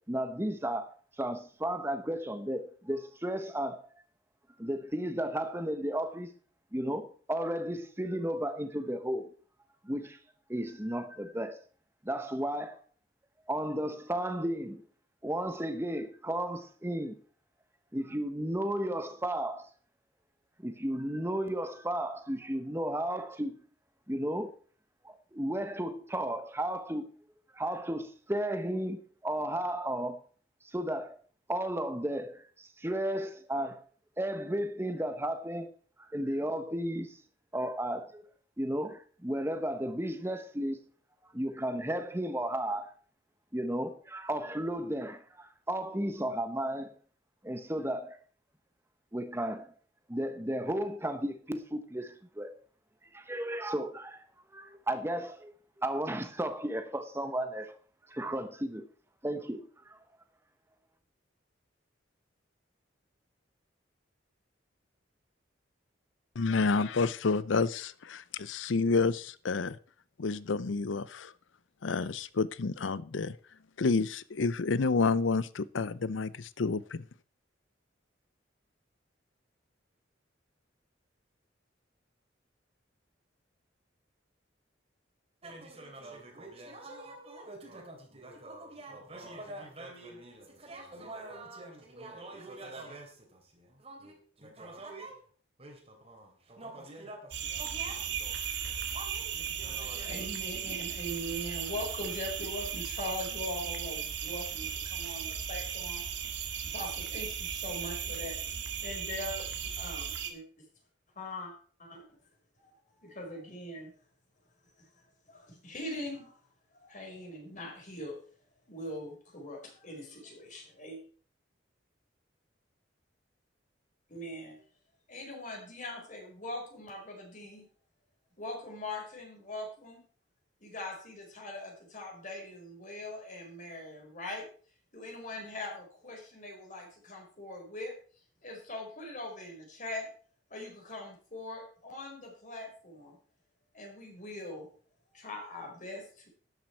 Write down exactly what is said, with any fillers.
Now, these are trans transgression, the, the stress and the things that happen in the office, you know, already spilling over into the home, which is not the best. That's why understanding, once again, comes in. If you know your spouse, if you know your spouse, you should know how to, you know, where to touch, how to, how to stir him or her up, so that all of the stress and everything that happens in the office or at, you know, wherever the business place, you can help him or her, you know, offload them off his or her mind, and so that we can, the, the home can be a peaceful place to dwell. So I guess I want to stop here for someone else to continue. Thank you. Man, Apostle, that's a serious uh, wisdom you have uh, spoken out there. Please, if anyone wants to add, the mic is still open. Toute la quantité. D'accord. vingt mille. C'est très bien. Moi, la huitième. Non, il faut la baisse, c'est ainsi. Vendu. Tu m'entends, oui? Oui, je t'en prends. Non, parce qu'il a, parce qu'il a. Amen, amen. Welcome, Jeffrey. Welcome, Charles. You all welcome to come on the platform. Apostle, thank you so much for that in-depth um, response. Because again, hitting pain and not healed will corrupt any situation. Amen. Anyone, Deontay, welcome, my brother D. Welcome, Martin. Welcome. You guys see the title at the top, Dating Well and Married, right? Do anyone have a question they would like to come forward with? If so, put it over in the chat, or you can come forward on the platform, and we will try our best to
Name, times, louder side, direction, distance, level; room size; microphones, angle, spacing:
voice 1, 0.1-0.9 1.2-3.9 4.6-6.3 6.7-9.3 9.8-10.2 10.5-11.6 12.0-12.8 13.5-14.8 15.2-17.2 17.9-19.7 20.6-23.6 24.1-24.5 25.0-27.1 27.5-30.2 30.6-31.2 31.5-33.8 34.2-35.7 36.1-37.2 37.5-38.3 38.6-40.8 41.3-42.9 43.5-46.9 47.4-48.2 49.1-49.7 50.1-52.5 53.1-54.2 54.5-57.8 58.1-58.9 59.2-60.0, right 1 dB, 15° right, 1.2 m, -34 dB
voice 2, 66.4-69.8 70.2-71.3 71.8-73.4 73.8-77.0, left 4 dB, 80° left, 0.6 m, -29 dB
sound 1, 85.4-95.2 95.6-100.3, right 2 dB, 30° right, 3.1 m, -47 dB
sound 2, 97.3-110.3, right 7 dB, 65° right, 2.1 m, -36 dB
voice 3, 99.6-106.0 106.6-108.4 108.8-109.5 109.8-110.6 111.1-111.5 111.8-112.0 112.6-113.9 114.8-114.9 115.3-116.3 116.8-118.1 118.7-121.0 124.1-124.6 125.1-127.7 128.4-130.0 130.6-134.5 134.9-137.9 138.4-140.1 140.5-143.2 143.7-144.7 145.1-146.3, left 1 dB, 40° left, 5.0 m, -41 dB
12.5 x 10.5 x 4.5 m
head